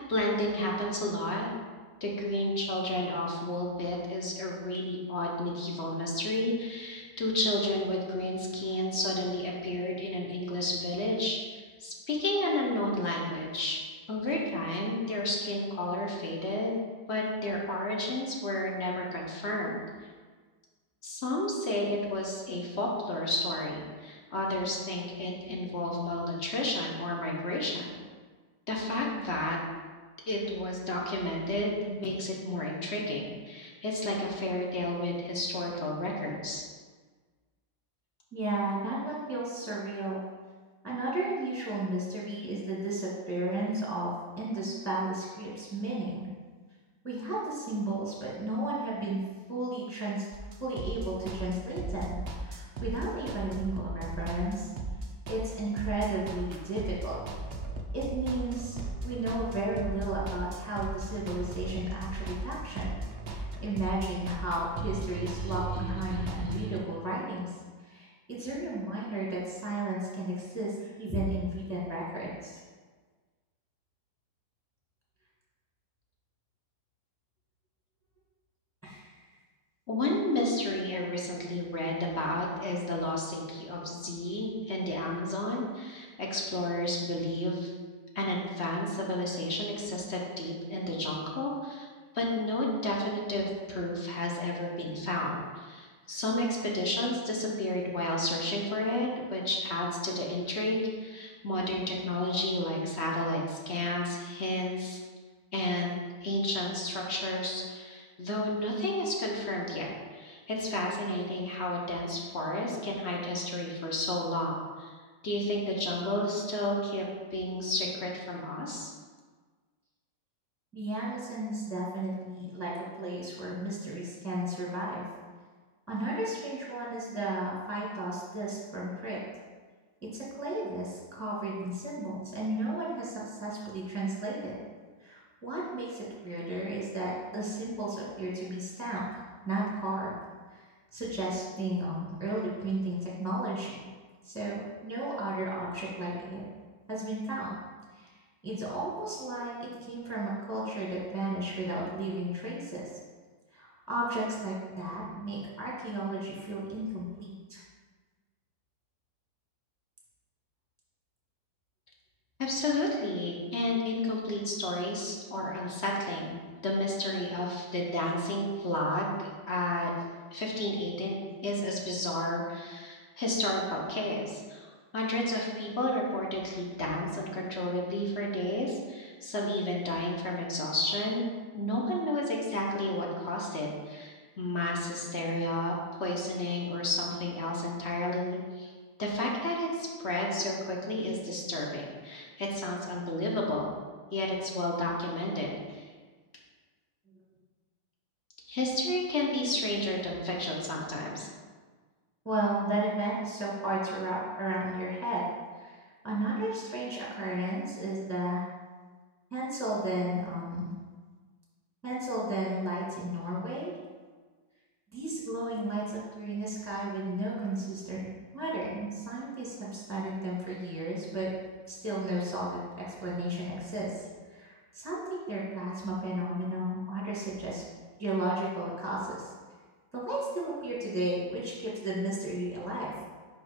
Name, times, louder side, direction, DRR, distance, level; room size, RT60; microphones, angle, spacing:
voice 1, 0.1-1.5 2.0-13.8 14.1-16.7 17.1-19.8 21.0-27.9 28.7-29.6 30.3-36.6 79.9-87.7 88.1-91.9 92.1-105.0 105.5-105.9 106.2-114.9 115.2-117.0 117.3-118.9 162.4-166.4 166.6-169.9 170.3-171.2 171.4-174.7 174.9-181.3 181.5-185.7 186.0-188.7 189.0-193.7 194.1-195.9 198.5-201.3, left 1 dB, 40° left, -1 dB, 1.1 m, -32 dB
voice 2, 38.3-40.2 40.8-46.3 47.0-49.2 49.5-50.3 50.6-54.7 55.3-57.2 57.9-58.8 59.0-62.9 63.3-72.6 78.8-79.2 120.7-125.0 125.9-129.2 130.1-134.5 135.0-140.1 140.5-140.6 140.9-143.8 144.2-146.4 146.9-147.5 147.9-148.1 148.4-153.0 153.5-157.6 187.1-187.2 197.1-197.2 202.2-205.2 205.5-208.5 209.3-210.7 211.8-213.7 214.9-221.3 221.7-227.6 228.0-229.3 229.9-232.9, right 1 dB, ahead, -6 dB, 1.6 m, -34 dB
sound 1, 50.3-66.8, right 3 dB, 75° right, 0.5 m, -36 dB
5.7 x 5.2 x 5.1 m, 1.4 s
omnidirectional pair, 2.1 m